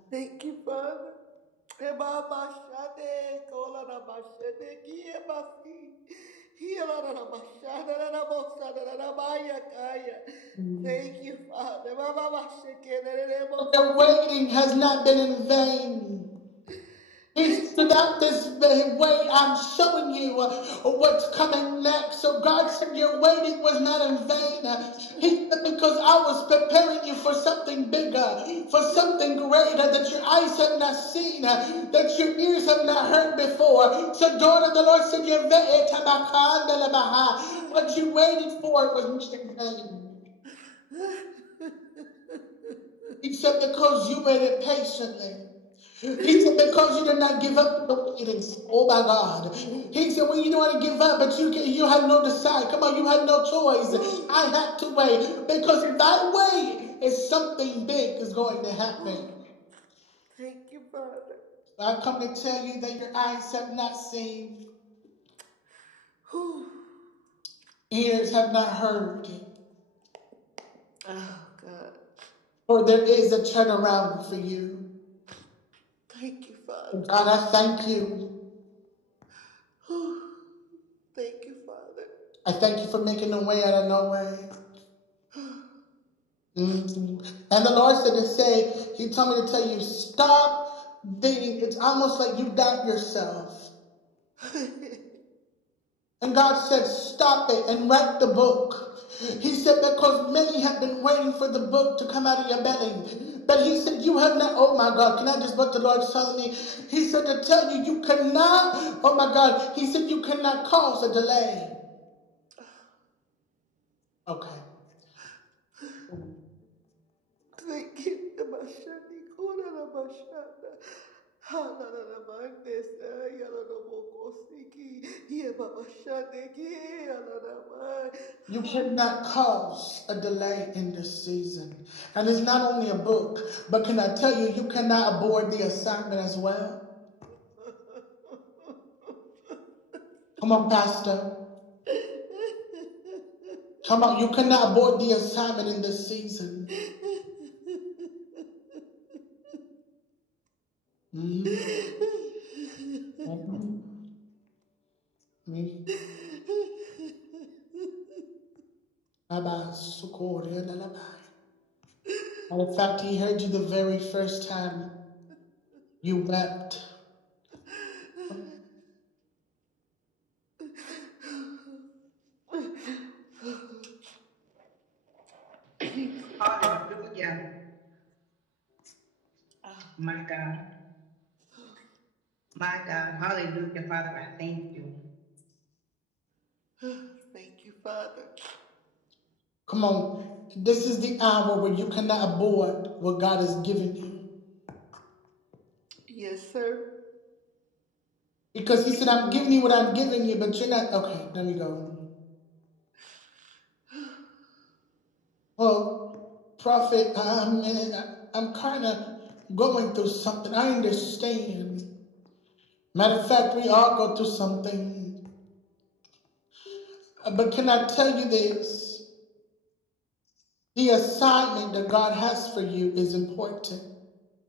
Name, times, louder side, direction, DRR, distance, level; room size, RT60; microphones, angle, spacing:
voice 1, 0.1-1.1 1.8-10.6 10.8-14.0 16.7-17.9 22.6-22.8 24.4-24.5 25.1-25.2 25.5-25.6 28.9-29.0 37.5-37.8 40.4-43.2 46.1-46.4 53.9-54.3 59.0-59.3 59.7-59.8 60.3-61.4 65.7-66.9 71.0-71.9 72.2-72.3 75.3-75.4 76.1-77.0 79.3-80.4 80.7-80.8 81.1-82.1 85.3-85.8 86.7-86.8 94.4-95.0 103.6-103.7 112.6-112.9 115.2-115.4 115.7-116.3 117.5-128.8 137.3-139.2 139.5-139.6 139.9-140.0 141.8-143.9 146.7-148.8 149.1-149.6 151.4-153.3 155.9-157.5 157.7-158.2 162.0-162.8 164.7-164.8 166.0-166.2 167.5-168.6 170.6-171.9 172.5-174.2 174.6-174.7 175.1-176.8 179.6-179.9 181.5-181.8 186.8-188.6 196.1-196.8 203.0-203.6 203.9-204.7, right 5 dB, 40° right, 9 dB, 0.6 m, -37 dB
voice 2, 10.6-10.9 13.7-16.3 17.4-40.2 43.2-45.5 45.9-59.2 61.8-64.6 67.9-69.4 72.7-74.8 76.9-78.3 82.5-84.4 86.6-90.5 91.0-93.7 96.2-98.8 99.1-111.7 114.3-114.6 116.1-116.3 128.5-136.7 140.4-141.3 143.8-146.7 151.1-151.5 153.3-153.7 155.5-155.7 159.3-161.2 162.5-164.9 166.0-166.9 189.7-190.1 190.6-192.7 193.0-194.2 198.5-202.1 205.6-205.8 206.6-208.1 208.3-209.0 209.5-211.9 212.9-215.1 216.7-216.9 217.2-219.0 220.8-223.9, left 3 dB, 30° left, 6 dB, 0.7 m, -23 dB
voice 3, 180.0-180.7 182.6-185.0, right 5 dB, 90° right, 6 dB, 0.7 m, -32 dB
6.9 x 5.2 x 2.9 m, 1.2 s
cardioid pair, 90°, 20 cm